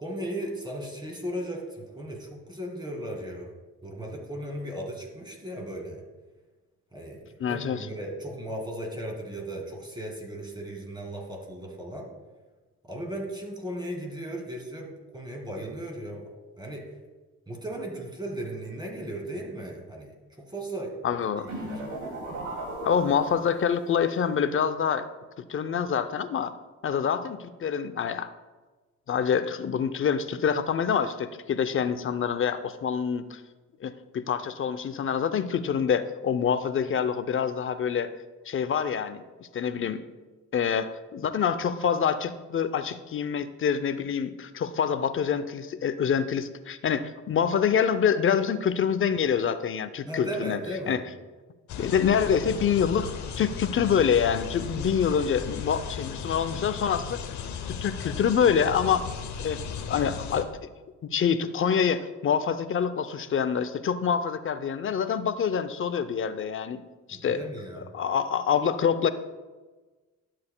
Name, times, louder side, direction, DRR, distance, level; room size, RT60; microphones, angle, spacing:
voice 1, 0.0-3.5 3.8-6.0 6.9-12.1 12.8-16.3 16.6-16.9 17.5-20.1 20.4-20.9 21.4-21.7 50.1-51.0 67.1-67.8, right 1 dB, 15° right, 0 dB, 2.2 m, -36 dB
voice 2, 7.4-7.9 21.0-21.5 22.8-25.1 25.4-26.5 26.8-28.3 29.1-33.4 33.8-38.1 38.5-40.0 40.5-50.6 50.9-51.0 51.8-57.2 57.7-59.0 59.4-59.6 59.9-60.5 61.1-66.8 67.1-67.4 67.8-69.1, left 7 dB, 45° left, 12 dB, 0.6 m, -26 dB
sound 1, 21.5-23.9, right 1 dB, 70° right, 2.4 m, -36 dB
sound 2, 51.7-60.4, left 7 dB, 70° left, 0.8 m, -36 dB
11.5 x 7.5 x 2.2 m, 1.2 s
cardioid pair, 90°, 30 cm